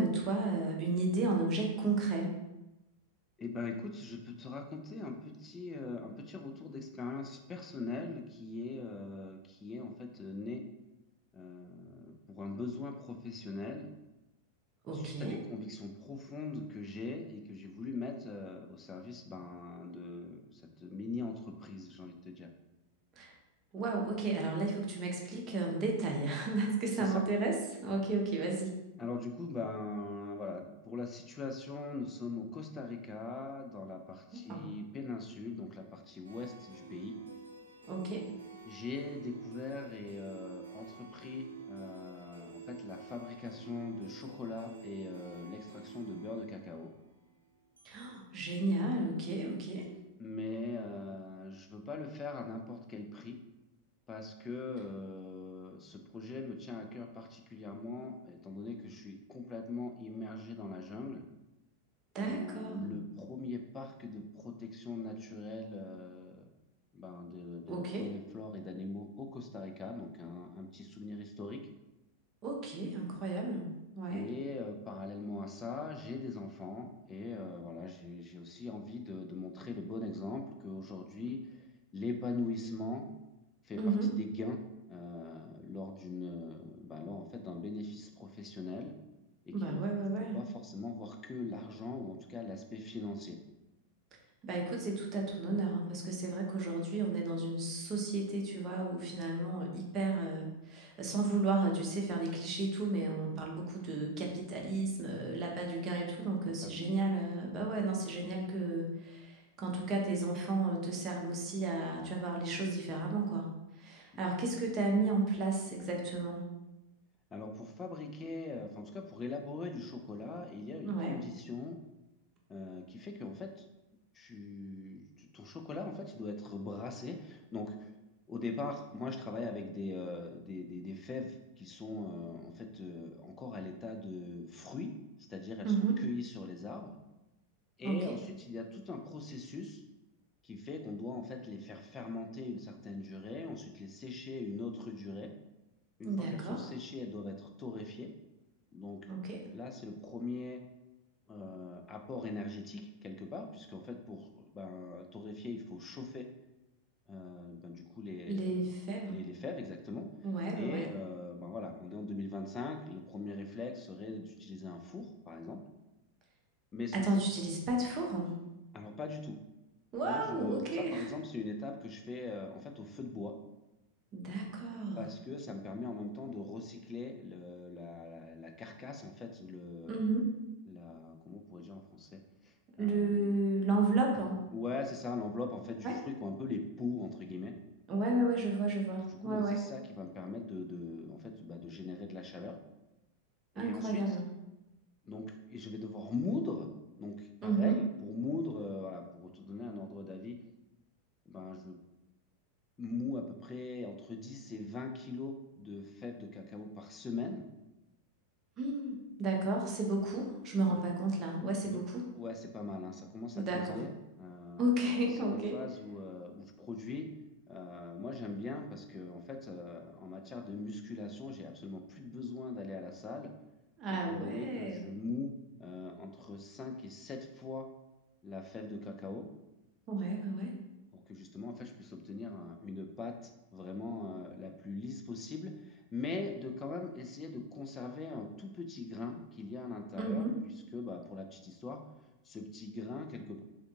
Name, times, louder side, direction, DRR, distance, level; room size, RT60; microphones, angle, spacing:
voice 1, 0.0-2.3 14.8-15.4 23.2-23.3 23.7-27.5 27.8-28.7 34.3-34.6 37.8-38.2 47.8-49.8 62.1-62.9 67.7-68.1 72.4-73.7 73.9-74.2 83.8-84.1 89.5-90.4 94.4-113.5 113.8-116.4 120.8-121.1 135.6-136.0 137.8-138.1 146.0-146.6 149.1-149.4 158.3-159.2 160.2-160.8 166.9-168.3 169.9-171.1 174.1-175.0 179.9-180.3 182.8-184.4 185.8-185.9 187.9-189.6 193.6-194.3 197.4-197.8 208.6-212.0 213.4-213.8 214.6-215.6 223.8-224.8 229.9-230.5 240.0-240.3, right 2 dB, 30° right, 0 dB, 0.7 m, -33 dB
voice 2, 3.4-10.6 11.3-13.9 14.9-22.5 26.9-27.2 29.0-37.2 38.6-46.9 50.2-53.4 54.1-61.2 62.2-66.4 66.9-71.6 74.1-81.7 81.9-83.1 83.6-84.6 84.9-88.9 89.5-89.8 90.3-93.4 106.6-106.9 117.3-121.8 122.5-123.7 124.1-127.9 128.3-134.9 135.3-137.0 137.8-139.8 140.4-145.3 146.0-148.1 148.7-149.0 149.5-150.6 151.3-154.3 154.5-156.3 157.1-158.7 159.1-160.1 160.6-165.6 166.7-167.2 168.7-169.4 170.0-173.3 175.0-180.0 180.7-183.4 184.5-187.5 188.4-188.6 189.1-192.6 193.5-194.2 195.0-196.7 197.0-200.4 201.3-201.8 202.8-207.4 210.6-210.8 211.6-211.8 212.1-214.7 215.1-217.1 217.5-223.3 223.9-225.3 225.6-227.7 228.2-229.3 230.9-240.3 240.7-241.8 242.2-243.4, left 3 dB, 20° left, 4 dB, 0.4 m, -42 dB
sound 1, 36.2-48.0, right 5 dB, 75° right, 0.4 m, -49 dB
3.3 x 2.5 x 2.7 m, 0.96 s
figure-of-eight pair, 90°, 0 cm